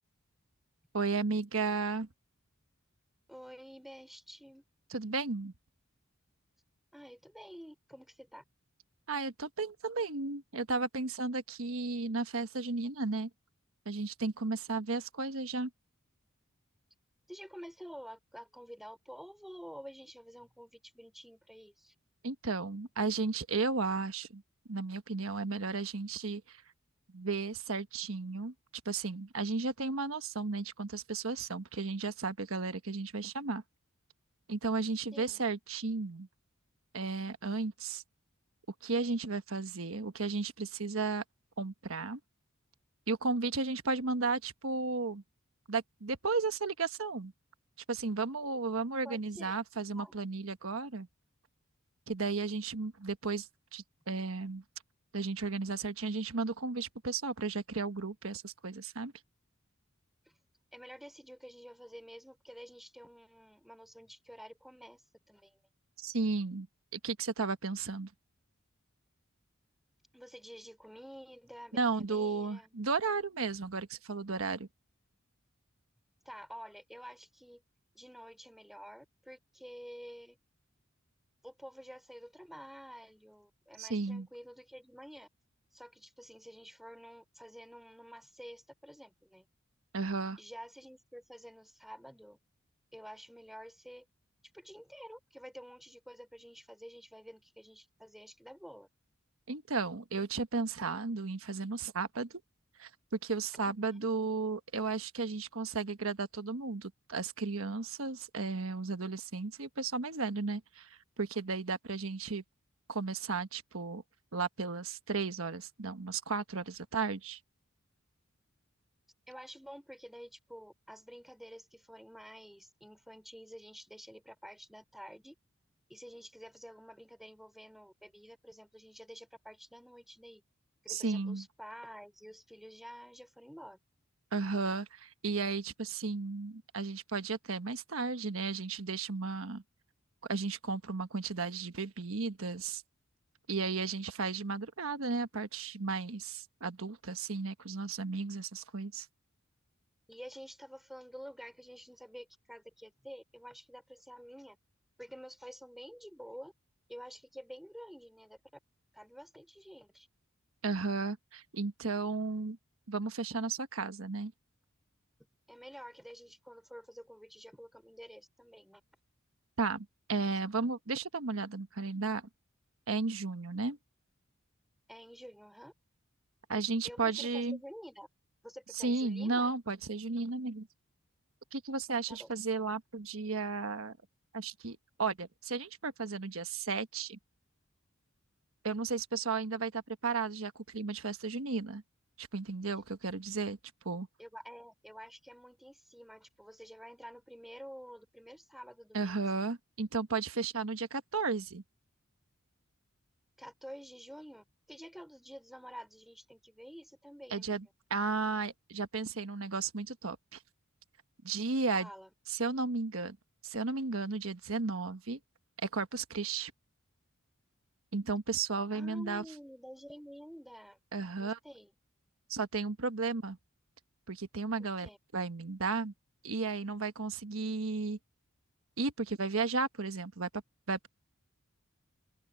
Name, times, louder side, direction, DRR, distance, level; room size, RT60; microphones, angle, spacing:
voice 1, 0.9-2.1 4.9-5.5 9.1-13.3 13.8-15.7 22.2-24.4 24.7-26.6 27.1-28.5 28.8-33.6 34.5-36.3 36.9-38.0 38.8-41.2 41.6-42.2 43.1-45.2 45.7-47.3 47.9-51.1 52.1-54.6 55.1-59.1 66.0-66.7 66.9-68.1 71.7-74.7 83.8-84.3 89.9-90.4 99.5-102.3 102.8-102.9 103.2-110.9 111.2-112.4 112.9-114.0 114.3-117.4 130.9-131.4 134.3-139.6 140.3-142.8 143.5-149.1 160.6-162.6 162.9-164.3 169.6-172.3 172.9-173.8 176.5-177.6 178.7-180.7 181.5-184.0 184.3-187.2 188.6-191.8 192.2-193.6 193.8-194.1 198.9-201.6 207.3-207.6 207.9-210.4 211.2-211.9 212.3-213.2 213.4-215.2 215.6-216.5 217.9-219.2 220.9-221.4 222.3-223.4 224.1-225.9 226.2-228.0 228.8-230.3 230.7-230.9, right 4 dB, 85° right, 1.2 m, -34 dB
voice 2, 3.3-4.6 6.9-8.4 17.3-21.9 35.1-35.4 49.0-49.6 49.9-50.1 60.7-65.6 70.1-72.9 76.2-77.6 77.9-80.4 81.4-85.3 85.7-89.4 90.4-92.4 92.9-94.1 94.5-98.9 103.6-104.1 119.3-125.3 125.9-130.4 130.8-133.8 150.1-154.6 155.0-156.5 156.9-158.4 158.9-160.1 165.5-168.8 174.9-175.7 176.8-178.1 178.4-179.6 182.1-182.3 194.2-199.2 203.4-207.5 211.7-212.1 218.7-220.8 221.2-221.7 224.8-225.0, equal, ahead, 4.2 m, -50 dB
open air
head